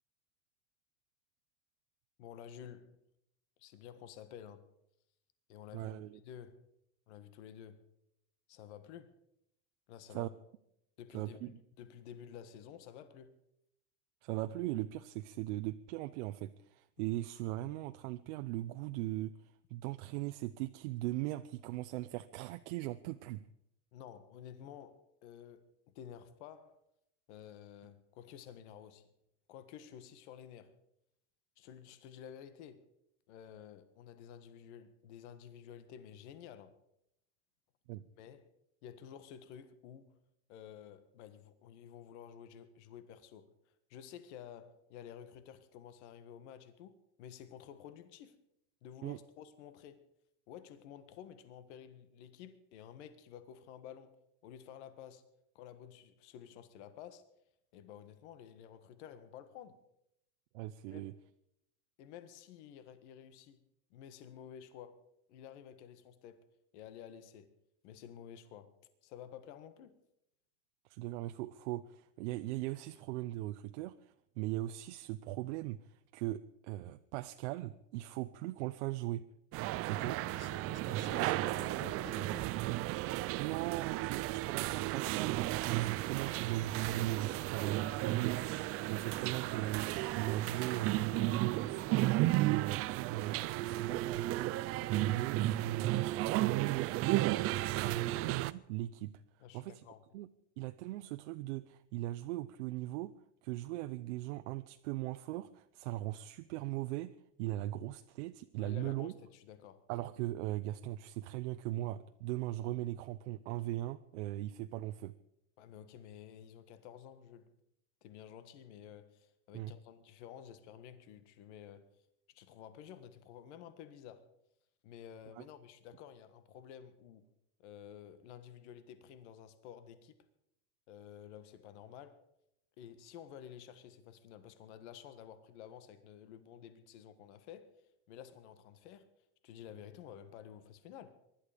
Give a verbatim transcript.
Bon, là, Jules, c'est bien qu'on s'appelle, hein. Et on l'a vu tous les Ouais, deux. On l'a vu tous les deux. Ça va plus. Là, ça va. ça, Depuis ça le va début, plus. depuis le début de la saison, ça va plus. Ça va plus. Et le pire, c'est que c'est de, de pire en pire, en fait. Et je suis vraiment en train de perdre le goût de, d'entraîner cette équipe de merde qui commence à me faire craquer. J'en peux plus. Non, honnêtement, euh, t'énerve pas. Euh, quoique ça m'énerve aussi. Quoique je suis aussi sur les nerfs. Je te, le- je te dis la vérité. Euh, on a des individuels, des individualités, mais géniales, hein. Ouais. Mais il y a toujours ce truc où euh, bah, ils vont, ils vont vouloir jouer, jouer perso. Je sais qu'il y a, il y a les recruteurs qui commencent à arriver au match et tout, mais c'est contre-productif de vouloir Mm. trop se montrer. Ouais, tu te montres trop, mais tu mets en péril l'équipe et un mec qui va coffrer un ballon au lieu de faire la passe, quand la bonne su- solution c'était la passe, et bah honnêtement, les, les recruteurs ils vont pas le prendre. Ouais, Même- c'est, et même s'il ré- il réussit, mais c'est le mauvais choix. Il arrive à caler son step et à aller à l'essai, mais c'est le mauvais choix. Ça va pas plaire non plus. je suis d'accord, mais faut, faut, il y a, il y a il y a aussi ce problème des recruteurs, mais il y a aussi ce problème que euh, Pascal, il faut plus qu'on le fasse jouer. Ok? C'est c'est pas ça. Non, tu vois, je suis pas d'accord. Pascal, on, on sait très bien qu'il doit qu'il doit- qu'il doit imprimer. On sait très bien qu'il a, il a joué euh, au niveau euh, final de la Coupe de, la Coupe d'Espagne à Lille. Mais il nous, il nous pourrit l'équipe. Ah, je En suis fait, il a, d'accord. tellement il a tellement ce truc de, il a joué au plus haut niveau que jouer avec des gens un petit peu moins forts, ça le rend super mauvais. Il a la grosse tête, il a le Il a la grosse melon. tête, je suis d'accord. Alors que euh, Gaston, tu sais très bien que moi, demain je remets les crampons un v un, euh, il fait pas long feu. Ouais, mais ok, mais ils ont quatorze ans, Jules. T'es bien gentil, mais euh, avec quinze Hmm. ans de différence, j'espère bien que tu, tu mets. Euh, je te trouve un peu dur de tes propos, même un peu bizarre. Mais, euh, mais non, mais je suis d'accord, il y a un problème où euh, l'individualité prime dans un sport d'équipe, euh, là où c'est pas normal. Et si on veut aller les chercher, ces phases finales, parce qu'on a de la chance d'avoir pris de l'avance avec ne- le bon début de saison qu'on a fait, mais là, ce qu'on est en train de faire, je te dis la vérité, on va même pas aller aux phases finales.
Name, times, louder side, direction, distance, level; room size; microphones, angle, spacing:
voice 1, 2.2-2.9 3.6-4.6 5.5-6.6 7.1-7.8 8.5-9.1 9.9-10.3 11.0-13.4 23.9-26.8 27.3-29.1 29.5-30.8 31.6-32.8 33.3-36.7 38.1-38.5 38.8-40.2 40.5-43.5 43.9-48.4 48.8-50.0 50.5-54.2 54.4-55.3 55.5-57.2 57.7-59.8 60.9-61.0 62.0-63.6 63.9-65.0 65.3-66.4 66.7-67.5 67.8-68.7 69.0-70.0 79.8-82.6 99.4-100.0 108.6-109.8 115.6-117.5 118.0-121.9 122.3-124.2 124.8-127.3 127.6-130.3 130.9-132.2 132.8-137.7 138.1-139.1 139.4-141.2, left 9 dB, 75° left, 1.7 m, -52 dB
voice 2, 5.7-6.2 10.1-10.3 11.1-11.5 14.2-23.4 37.9-38.0 49.0-49.2 60.5-61.1 70.8-79.2 79.9-80.2 83.4-88.4 88.9-94.6 95.1-97.0 97.7-99.1 99.5-99.8 100.1-100.3 100.6-103.1 103.4-109.1 109.9-115.1 119.5-119.7 125.4-125.5, right 16 dB, 80° right, 0.8 m, -39 dB
sound 1, 79.5-98.5, right 17 dB, 40° right, 0.6 m, -34 dB
24.0 x 12.0 x 5.1 m
supercardioid pair, 145°, 35 cm